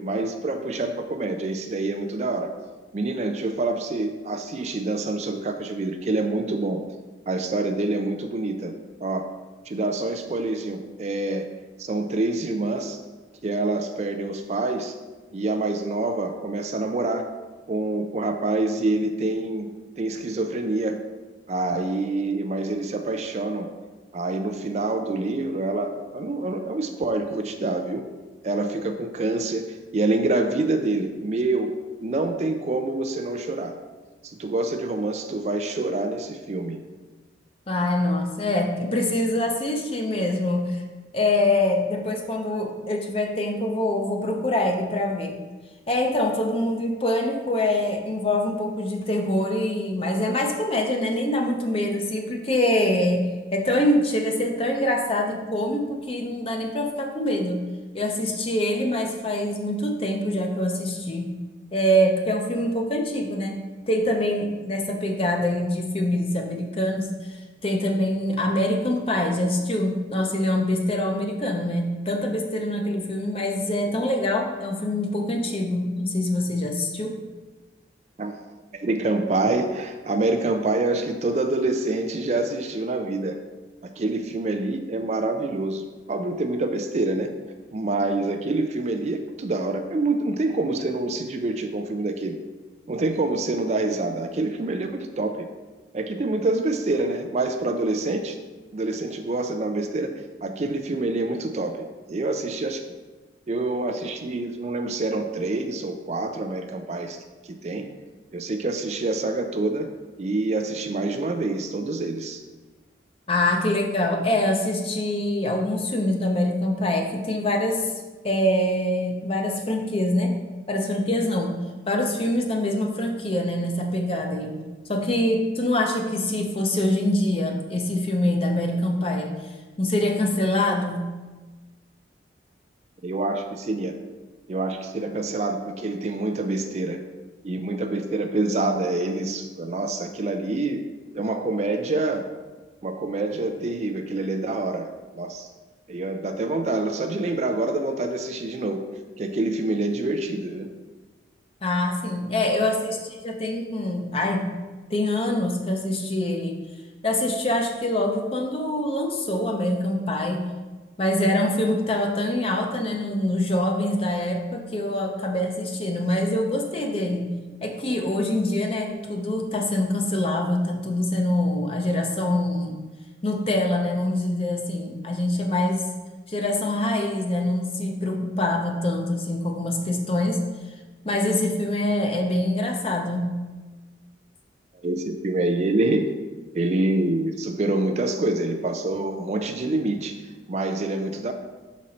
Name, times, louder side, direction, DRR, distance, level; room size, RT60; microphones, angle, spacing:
voice 1, 0.0-2.5 2.9-6.8 7.3-8.7 9.0-9.2 9.7-11.5 11.8-13.0 13.4-14.9 15.3-17.2 17.7-19.7 20.0-21.0 21.5-23.7 24.1-28.0 28.4-31.7 32.0-33.7 34.2-36.8 78.2-78.4 78.7-83.4 83.8-87.3 87.7-92.4 92.9-95.5 95.9-98.4 98.7-100.1 100.4-102.8 103.5-107.2 107.4-107.9 108.3-109.9 110.2-112.4 133.0-134.0 134.5-137.0 137.4-140.8 141.1-142.2 142.8-144.9 145.1-145.5 145.9-148.8 149.2-150.7 184.8-186.1 186.5-190.2 190.5-191.3, right 2 dB, 35° right, 6 dB, 0.4 m, -26 dB
voice 2, 37.7-40.8 41.1-45.4 45.9-53.2 53.5-57.6 57.9-61.3 61.7-63.6 63.9-67.4 67.6-77.1 113.3-117.9 118.2-120.3 120.7-121.6 121.9-124.6 124.9-129.3 129.8-131.0 151.6-154.5 154.9-156.6 157.0-160.5 161.0-167.3 167.6-172.8 173.2-175.9 176.3-180.4 181.0-183.3, left 1 dB, 30° left, 2 dB, 0.7 m, -24 dB
6.1 x 4.1 x 4.2 m, 1.3 s
head